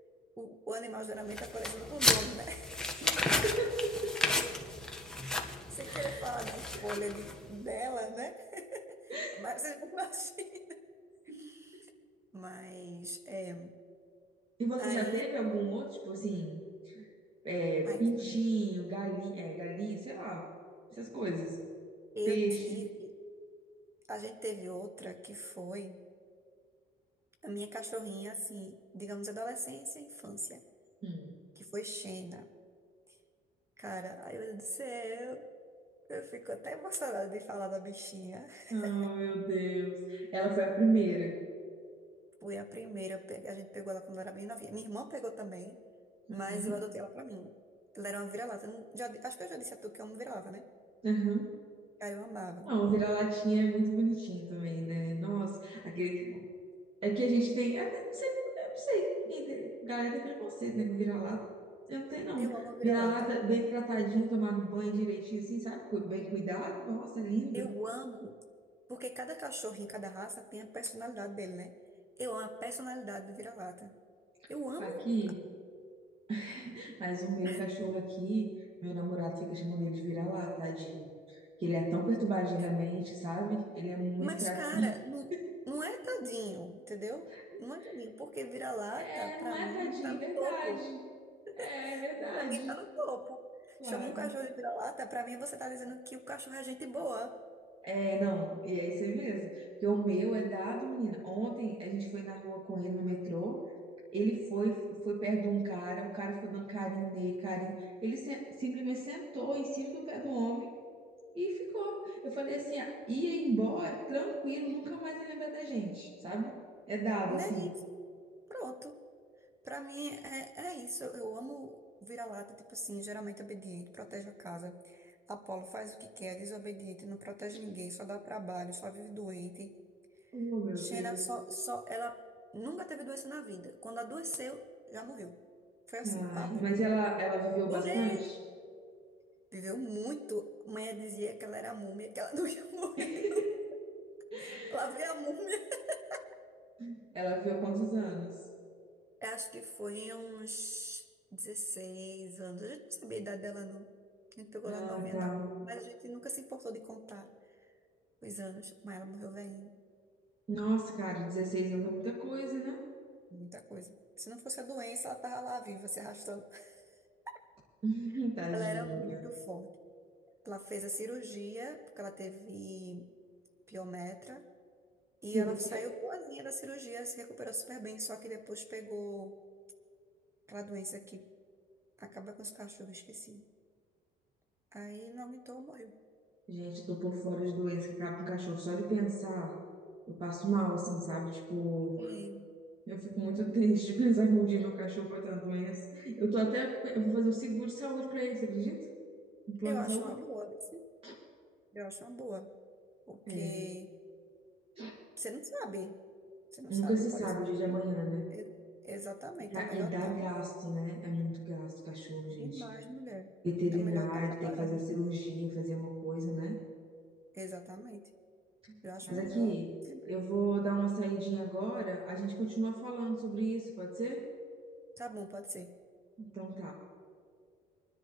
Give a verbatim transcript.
o, o animal geralmente tá aparecendo com o nome, né? Sem querer falar da escolha de, dela, né? Mas você imagina. Mas, é... E você aí, já teve algum outro, tipo assim, é, pintinho, galinha, é, galinha, sei lá, essas coisas. Eu Peixe. tive... A gente teve outra que foi a minha cachorrinha, assim, digamos, adolescência e infância, Hum. que foi Xena. Cara, ai meu Deus do céu, eu fico até emocionada de falar da bichinha. Oh, meu Deus. Ela foi a primeira. Foi a primeira, eu peguei- a gente pegou ela quando ela era bem novinha. Minha irmã pegou também, mas eu Uhum. adotei ela pra mim. Ela era uma vira-lata. Eu não- já di- acho que eu já disse a tu que é uma vira-lata, né? Uhum. Aí eu amava. Não, o vira-latinha é muito bonitinho também, né? Nossa, aquele. É que a gente tem. Eu não sei, eu não sei. quem tem- Galera tem preconceito, né? Com vira-lata. Eu não tenho, não. Eu amo a vira-lata. Vira-lata bem tratadinho, tomado banho direitinho, assim, sabe? Cu- Bem cuidado. Nossa, é lindo. Eu amo, porque cada cachorrinho, cada raça tem a personalidade dele, né? Eu amo a personalidade do vira-lata. Eu amo. Aqui, mas o meu cachorro aqui, meu namorado fica chamando ele de vira-lata, tadinho. Que ele é tão perturbadinho da mente, sabe? Ele é muito Mas, fraquinho. cara, não, não é tadinho, entendeu? Não é tadinho, porque vira-lata, É, não pra é mim, tá tadinho, no topo. verdade. É Pra mim, tá verdade. no topo. Chama um Claro. cachorro de vira-lata, pra mim você tá dizendo que o cachorro é gente boa. É, não, e é isso aí mesmo. Porque o meu é dado, menina. Ontem a gente foi na rua com ele no metrô. Ele foi, foi perto de um cara, o cara ficou dando carinho nele, carinho. Ele se- simplesmente sentou em cima do pé do homem e ficou. Eu falei assim, ah, ia embora, tranquilo, nunca mais ia lembrar da gente, sabe? É dado, Não é assim. isso. Pronto. Pra mim, é, é isso. Eu amo vira-lata, tipo assim, geralmente obediente, protege a casa. Apolo faz o que quer, é desobediente, não protege ninguém, só dá trabalho, só vive doente. Oh, meu Xena Deus. só, só, ela nunca teve doença na vida. Quando adoeceu, já morreu. Foi assim, Ai, papo. mas ela, ela viveu bastante? Morreu. Viveu muito. Mãe dizia que ela era múmia, que ela não ia morrer. Lá veio a múmia. Ela viveu quantos anos? Acho que foi uns dezesseis anos. A gente não sabia a idade dela, não. A gente pegou ela Ah, novinha, tá. não. Mas a gente nunca se importou de contar os anos. Mas ela morreu velhinha. Nossa, cara, dezesseis anos é muita coisa, né? Muita coisa. Se não fosse a doença, ela tava lá viva, se arrastando. Ela era Tadinha, muito viu? forte. Ela fez a cirurgia, porque ela teve piometra. E Teve ela o quê? saiu boazinha da cirurgia, se recuperou super bem. Só que depois pegou aquela doença que acaba com os cachorros, esqueci. Aí não aguentou, morreu. Gente, tô por fora de doença que acaba com cachorro. Só de pensar, eu passo mal, assim, sabe? Tipo, É. eu fico muito triste de pensar que um dia meu cachorro pode ter uma doença. Eu tô até, eu vou fazer o seguro de saúde pra ele, você acredita? Um Eu plano de acho uma saúde. boa, viu? Eu acho uma boa. É, Porque você não sabe. Você não nunca sabe, se pode sabe o dia de ser. amanhã, né? E- E Exatamente, é dá, e melhor dá estar gasto, né? É muito gasto cachorro, gente. demais, mulher. É melhor estar Veterinário, tem que fazer a preparado. cirurgia, fazer uma coisa, né? Exatamente. Eu acho Mas melhor aqui, sempre. eu vou dar uma saidinha agora, a gente continua falando sobre isso, pode ser? Tá bom, pode ser. Então tá.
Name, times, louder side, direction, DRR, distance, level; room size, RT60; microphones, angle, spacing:
voice 1, 0.4-2.8 5.7-10.8 11.2-11.9 12.3-13.7 14.8-15.2 17.8-18.5 22.1-23.2 24.1-26.0 27.4-30.6 31.6-32.5 33.8-35.5 36.1-38.9 42.4-45.8 46.3-47.5 47.9-50.7 52.0-52.7 62.4-63.3 67.5-68.3 68.9-71.8 72.2-74.0 74.5-75.0 77.4-77.6 84.2-85.3 85.7-87.3 87.6-90.9 91.5-92.0 92.3-93.4 93.7-97.3 117.3-117.8 118.5-119.0 119.6-129.8 130.8-132.2 132.5-135.4 135.9-136.7 137.7-138.3 139.5-143.4 144.4-146.2 149.2-151.1 151.3-153.9 154.4-155.3 155.6-157.3 158.2-159.7 163.3-166.8 167.3-167.4 168.5-169.7 170.4-173.1 173.7-174.5 175.2-179.4 180.5-181.3 182.0-183.4 184.7-185.9 192.0-192.5 199.6-200.8 201.7-202.5 203.1-203.9 205.2-206.0 206.5-207.3 207.7-207.8 208.3-208.5 208.8-210.3 212.3-213.3 213.7-214.8 217.3-218.1 218.8-219.6 219.9-220.2 225.0-225.7, right 1 dB, 15° right, 7 dB, 0.9 m, -41 dB
sound 1, 1.3-7.5, left 2 dB, 5° left, 1.2 m, -34 dB
voice 2, 3.0-4.2 5.9-6.3 6.7-6.8 9.1-9.3 11.3-11.4 11.7-11.8 14.6-16.5 16.8-17.1 17.4-20.5 20.9-21.6 22.3-22.8 31.0-31.3 38.7-41.3 46.3-46.7 51.0-51.5 52.7-56.5 57.0-61.5 61.9-67.7 74.8-75.4 76.3-78.5 78.8-84.9 85.3-85.6 87.3-87.4 87.8-87.9 89.0-91.0 91.6-92.7 93.8-94.3 97.8-103.6 104.1-110.7 111.3-116.6 116.9-117.7 130.3-131.2 136.0-138.4 143.0-143.5 144.3-144.8 146.8-148.3 154.7-155.5 160.5-162.8 167.8-169.2 175.3-175.9 186.5-189.6 190.1-192.1 192.9-198.8 199.5-200.1 201.0-201.1 203.3-203.6 204.8-204.9 206.7-208.2 209.5-212.6 213.4-216.6 218.7-218.8 219.1-219.8 220.1-224.3 226.2-226.7, right 2 dB, 35° right, -2 dB, 2.1 m, -34 dB
27.5 x 10.5 x 3.1 m, 2.2 s
cardioid pair, 110°, 17 cm